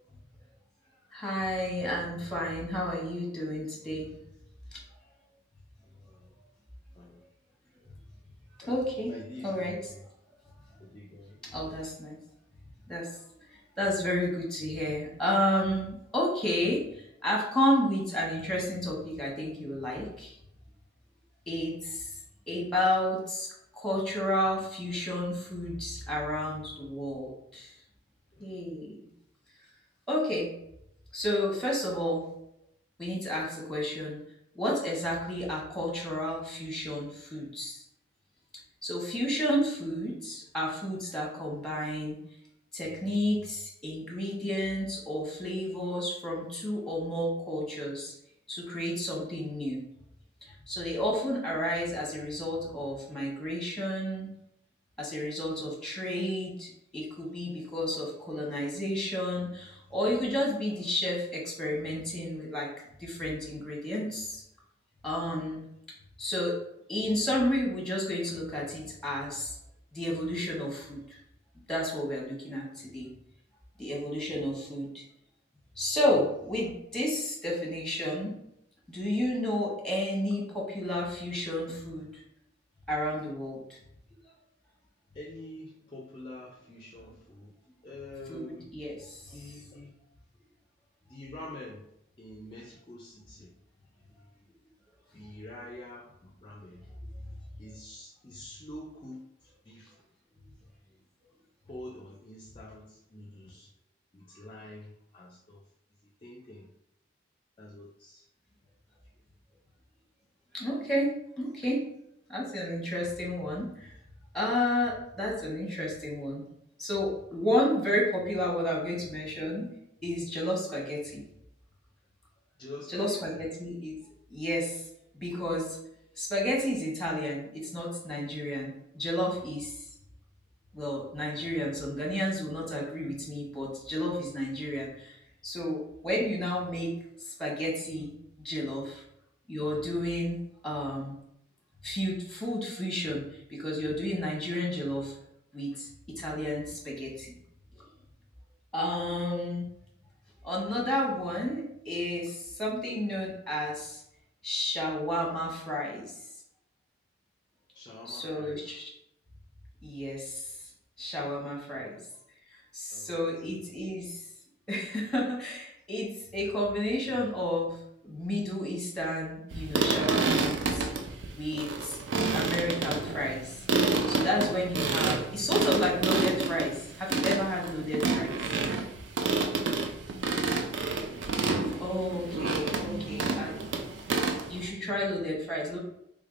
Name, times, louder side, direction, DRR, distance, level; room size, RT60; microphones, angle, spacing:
voice 1, 1.1-4.1 4.7-4.8 8.7-9.1 9.4-9.8 11.4-12.2 12.9-13.2 13.5-20.3 21.5-22.2 22.5-23.5 23.7-27.7 28.4-29.1 30.1-30.5 31.1-32.3 33.0-34.2 34.5-37.8 38.8-42.2 42.7-48.1 48.5-49.8 50.4-54.3 55.0-64.4 65.0-65.7 66.2-66.6 66.9-69.6 69.9-71.2 71.7-73.1 73.8-75.0 75.8-78.3 78.9-82.2 82.9-83.8 88.3-89.3 110.5-111.8 112.3-113.9 114.3-116.4 116.8-119.7 120.0-121.2 122.9-124.0 124.3-124.8 125.1-125.8 126.2-129.8 130.7-135.2 135.4-136.9 137.2-138.1 138.4-139.0 139.5-141.2 141.8-145.1 145.5-145.9 146.2-147.3 148.7-149.7 150.4-154.0 154.4-156.2 158.1-158.8 159.8-160.7 161.0-162.0 162.5-164.2 164.7-167.8 168.0-170.9 171.3-172.0 172.3-178.4 181.8-183.5 184.5-185.8, left 1 dB, 5° left, -3 dB, 1.0 m, -31 dB
voice 2, 5.8-6.3 7.0-7.2 8.6-8.8 9.1-10.1 10.8-11.4 28.3-28.4 65.3-65.4 85.1-87.5 87.8-88.7 89.3-89.9 91.1-91.9 92.2-93.5 94.1-94.2 95.1-96.8 97.6-99.9 100.9-101.0 101.7-103.7 104.1-105.6 106.2-106.7 107.6-108.3 122.6-123.4 157.7-158.8 161.8-161.9 162.9-163.7 167.1-167.2 179.8-180.1 182.3-182.6, left 1 dB, 25° left, -1 dB, 0.4 m, -46 dB
sound 1, 169.5-184.7, right 3 dB, 65° right, 0.4 m, -29 dB
3.5 x 3.3 x 2.5 m, 0.78 s
head